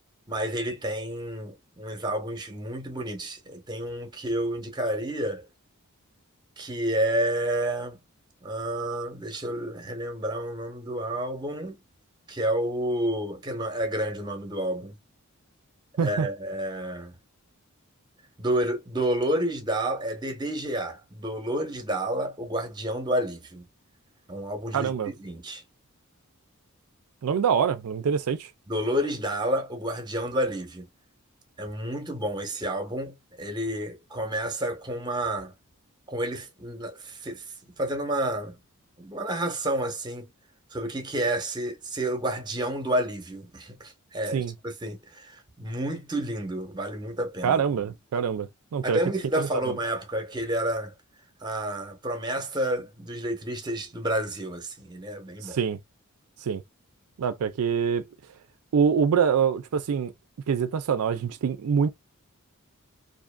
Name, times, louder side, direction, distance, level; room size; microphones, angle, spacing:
voice 1, 0.3-5.5 6.6-8.0 8.4-11.8 12.3-15.0 16.0-17.1 18.4-23.7 24.3-25.6 28.7-30.9 31.6-35.5 36.1-38.6 39.0-40.3 40.7-47.6 48.8-50.9 51.4-55.6, right 1 dB, 20° right, 0.7 m, -30 dB
voice 2, 24.7-25.1 27.2-28.5 44.3-44.5 47.4-49.0 49.4-49.5 55.4-55.8 56.5-56.6 57.2-58.0 58.7-60.1 60.5-61.9, right 7 dB, 80° right, 0.4 m, -25 dB
2.6 x 2.5 x 2.2 m
head